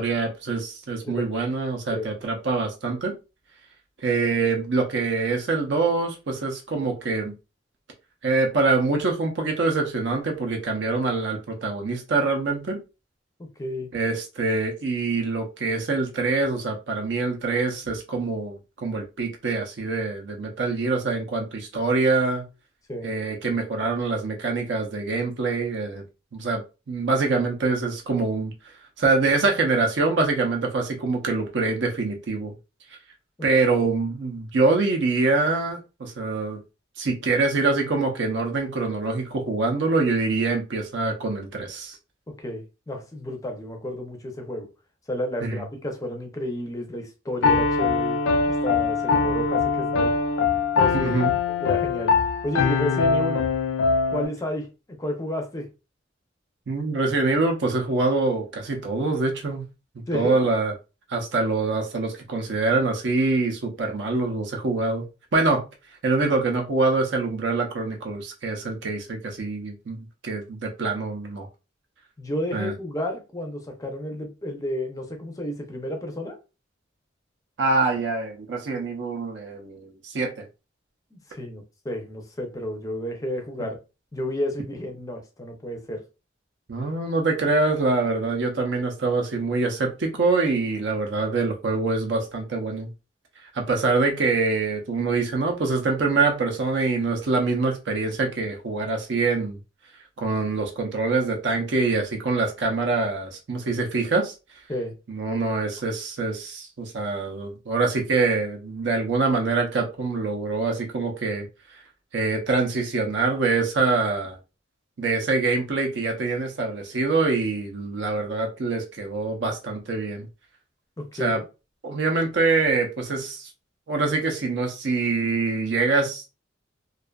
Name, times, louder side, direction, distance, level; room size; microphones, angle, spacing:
voice 1, 0.0-3.1 4.0-7.3 8.2-12.8 13.9-22.4 23.0-26.0 26.3-26.6 26.9-28.5 29.0-32.5 33.4-36.6 37.0-42.0 45.4-45.6 50.9-51.3 56.7-59.7 60.1-60.7 61.1-65.1 65.3-65.6 66.0-71.5 72.5-72.7 77.6-80.5 86.7-92.9 93.5-99.6 100.2-104.3 105.1-111.5 112.1-114.4 115.0-120.3 121.2-121.4 121.8-123.5 123.9-126.3, right 3 dB, 60° right, 0.5 m, -25 dB
voice 2, 13.4-13.9 22.9-23.1 42.3-44.7 45.1-50.1 50.7-51.1 51.6-52.1 52.4-53.4 54.1-54.7 55.0-55.7 60.1-60.4 72.2-76.4 81.1-83.8 84.1-86.0 104.7-104.9 121.0-121.4, left 1 dB, 15° left, 0.5 m, -31 dB
Piano, 47.4-54.3, left 4 dB, 75° left, 0.3 m, -22 dB
2.5 x 2.3 x 2.2 m
head